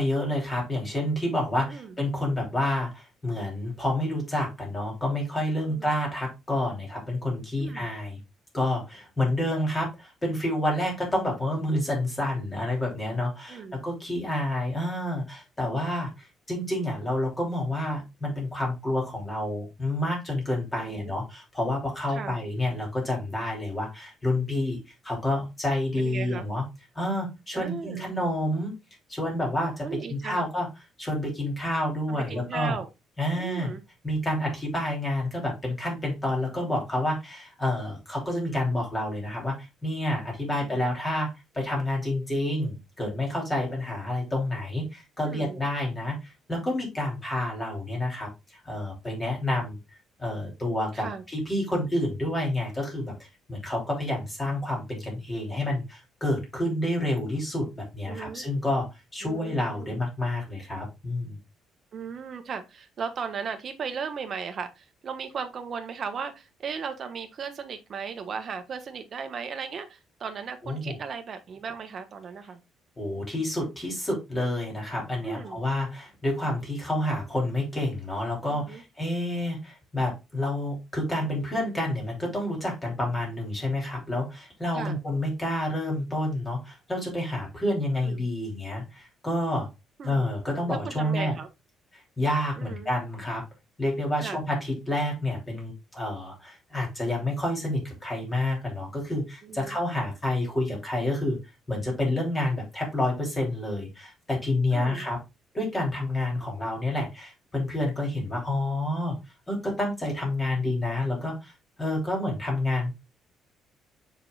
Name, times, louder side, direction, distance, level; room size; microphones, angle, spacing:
voice 1, 0.0-8.2 8.5-24.8 25.0-26.6 26.9-28.7 29.1-30.7 31.0-32.8 33.2-33.7 34.0-49.8 50.2-61.4 70.6-71.0 73.0-89.7 90.0-91.3 91.9-93.4 93.8-101.4 101.7-105.2 105.5-109.1 109.5-111.5 111.8-112.9, left 1 dB, 15° left, 3.2 m, -29 dB
voice 2, 13.5-13.8 20.8-21.1 22.1-22.4 26.0-26.4 27.5-28.1 29.8-30.5 32.1-32.9 33.3-33.8 40.6-40.9 45.2-45.6 50.9-51.2 58.1-58.4 59.2-60.0 61.9-72.6 75.2-75.6 78.4-78.8 84.7-85.0 87.9-88.3 90.0-90.2 90.7-91.5 92.6-92.9 94.2-94.4 99.4-99.8 104.7-105.0, right 6 dB, 40° right, 1.3 m, -36 dB
7.2 x 5.7 x 2.4 m
cardioid pair, 150°, 0 cm